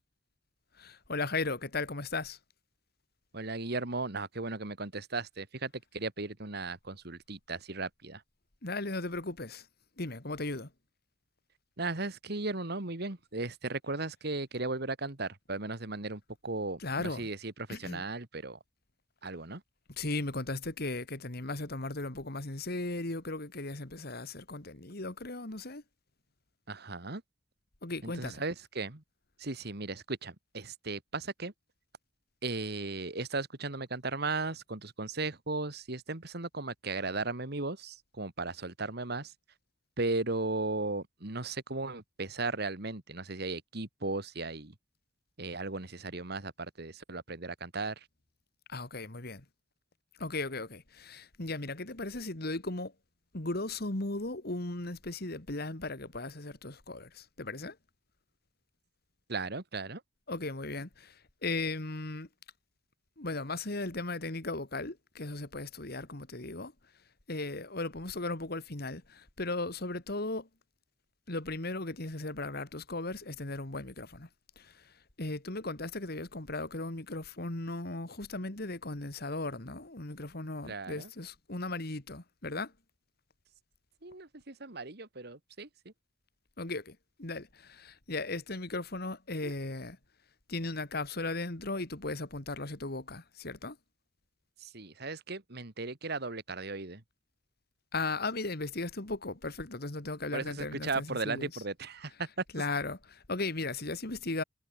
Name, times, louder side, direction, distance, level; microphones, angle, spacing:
voice 1, 0.8-2.4 8.6-9.7 10.0-10.7 16.8-17.3 17.7-18.0 19.9-25.8 27.8-28.4 48.7-49.4 50.2-52.9 53.3-57.8 60.3-62.3 63.2-66.7 67.3-70.5 71.3-74.3 74.6-82.7 86.6-90.0 90.5-93.8 97.9-101.6 102.5-104.4, left 2 dB, 55° left, 2.5 m, -37 dB
voice 2, 3.3-8.2 11.8-18.6 19.2-19.6 26.7-27.2 28.0-29.0 29.4-31.5 32.4-39.3 40.0-44.7 45.4-48.1 59.3-60.0 80.6-81.1 84.0-85.7 94.6-97.0 100.3-102.3, right 3 dB, 60° right, 2.2 m, -36 dB
head